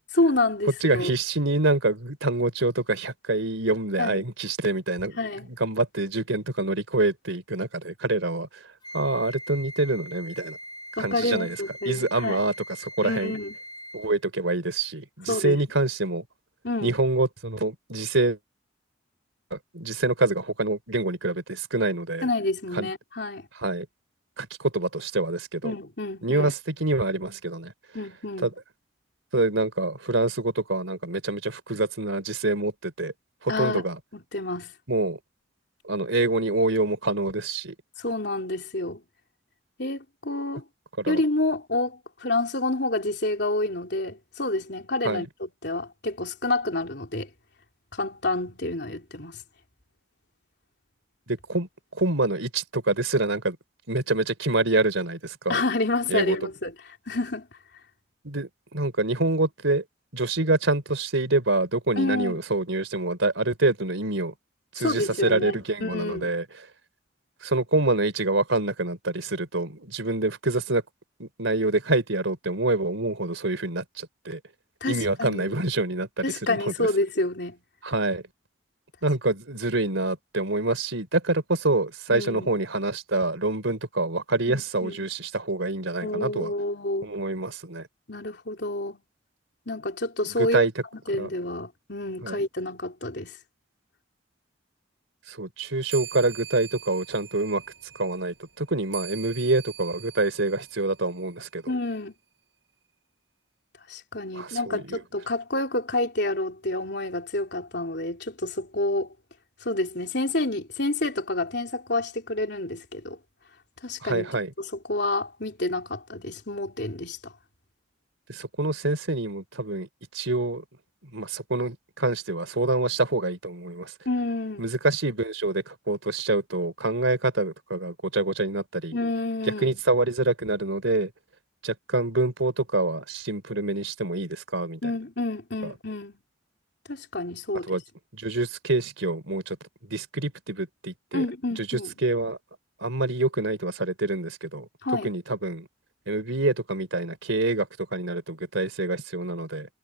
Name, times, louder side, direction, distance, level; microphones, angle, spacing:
voice 1, 0.1-1.1 4.0-4.2 5.2-5.5 11.0-12.4 13.0-13.5 15.3-15.6 16.6-17.0 22.2-23.5 25.6-26.5 27.9-28.5 33.5-33.8 34.1-34.7 38.0-39.0 39.8-40.6 41.1-47.3 47.9-49.4 55.5-56.7 57.1-57.5 62.0-62.4 64.8-66.3 74.8-75.6 76.2-77.6 82.1-82.5 84.5-85.1 86.0-87.1 88.1-89.0 89.7-90.7 91.1-93.3 101.7-102.1 103.9-109.1 109.6-113.2 113.8-114.3 114.6-117.3 124.1-124.7 128.9-129.8 134.8-136.2 136.9-137.8 141.1-141.9 144.8-145.1, left 2 dB, 55° left, 3.9 m, -28 dB
voice 2, 0.8-5.2 5.6-8.5 8.9-10.6 11.0-11.6 11.8-12.5 12.8-13.3 13.9-16.2 16.8-18.4 19.5-22.3 22.7-22.9 23.6-23.8 24.4-25.7 26.2-27.7 28.4-28.5 29.3-33.1 33.4-34.0 34.9-35.2 35.8-37.7 41.0-41.2 45.0-45.3 51.3-51.7 52.0-53.6 53.9-55.6 56.1-56.4 58.2-59.8 60.1-64.3 64.7-66.4 67.4-70.8 71.2-74.4 74.9-76.9 77.8-78.2 79.0-86.5 87.0-87.9 90.3-90.7 91.2-91.3 92.2-92.4 95.3-97.6 98.0-101.7 104.3-105.0 114.0-114.5 118.3-119.9 120.1-120.6 121.1-123.9 124.6-128.9 129.6-131.1 131.6-134.8 137.7-137.8 138.1-139.6 139.8-141.3 141.6-141.7 142.0-142.4 142.8-144.7 145.0-145.7 146.1-149.7, right 2 dB, 80° right, 3.4 m, -26 dB
Wind instrument woodwind instrument, 8.8-14.2, equal, 20° left, 3.8 m, -41 dB
sound 1, 95.9-101.7, right 12 dB, 60° right, 6.6 m, -43 dB
head